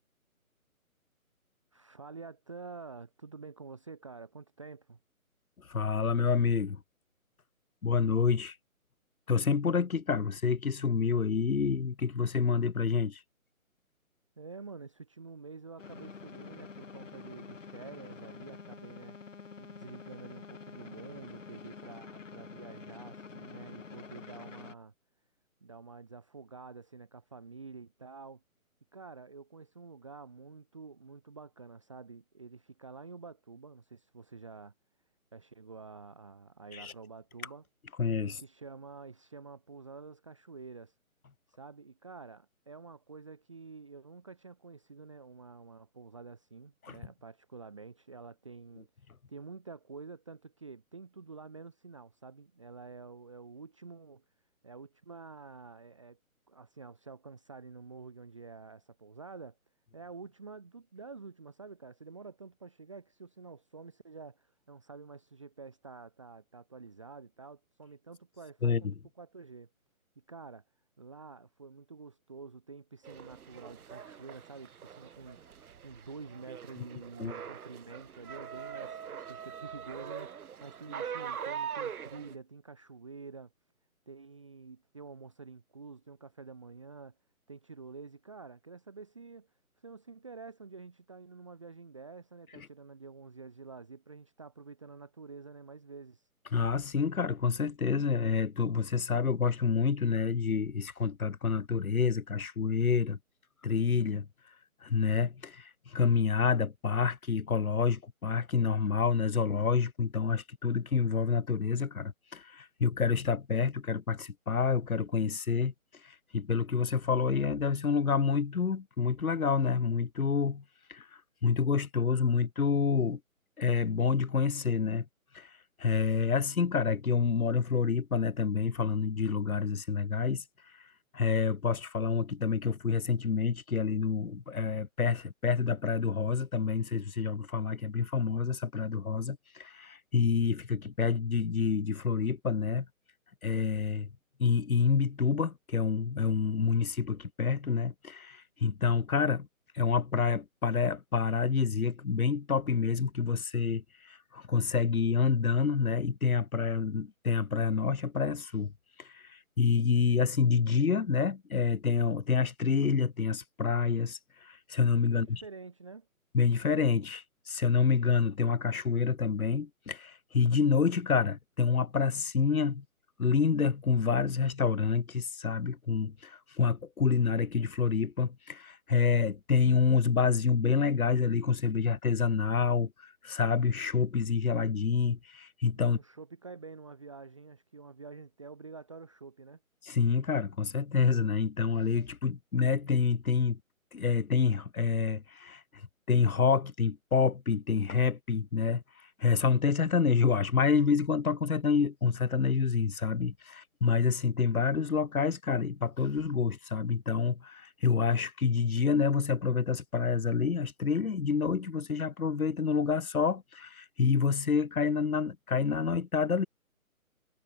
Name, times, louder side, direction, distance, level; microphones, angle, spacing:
voice 1, 1.7-5.0 14.4-19.2 19.6-24.9 25.6-28.4 28.9-34.7 35.3-37.6 38.2-40.9 41.5-48.9 49.3-54.2 54.6-56.2 56.5-59.6 59.9-68.9 69.1-69.7 70.3-70.6 71.0-83.5 84.1-87.1 87.5-89.5 89.8-96.3 165.1-166.1 185.7-189.6, right 4 dB, 20° right, 1.4 m, -48 dB
voice 2, 5.7-6.8 7.8-8.6 9.3-13.2 36.7-36.9 38.0-38.4 46.8-47.0 68.6-68.9 77.2-77.3 96.5-103.2 103.6-104.2 104.8-115.7 116.0-120.6 120.9-121.1 121.4-123.2 123.6-125.0 125.3-125.5 125.8-130.4 130.7-130.8 131.1-142.9 143.4-144.1 144.4-149.5 149.7-158.7 159.0-165.4 166.3-172.8 173.2-186.0 189.8-193.6 193.9-195.6 196.1-216.5, left 6 dB, 75° left, 1.5 m, -28 dB
sound 1, 15.8-24.7, left 5 dB, 60° left, 1.5 m, -48 dB
Market Walk, 73.0-82.4, right 8 dB, 85° right, 0.8 m, -42 dB
hypercardioid pair, 175°, 43 cm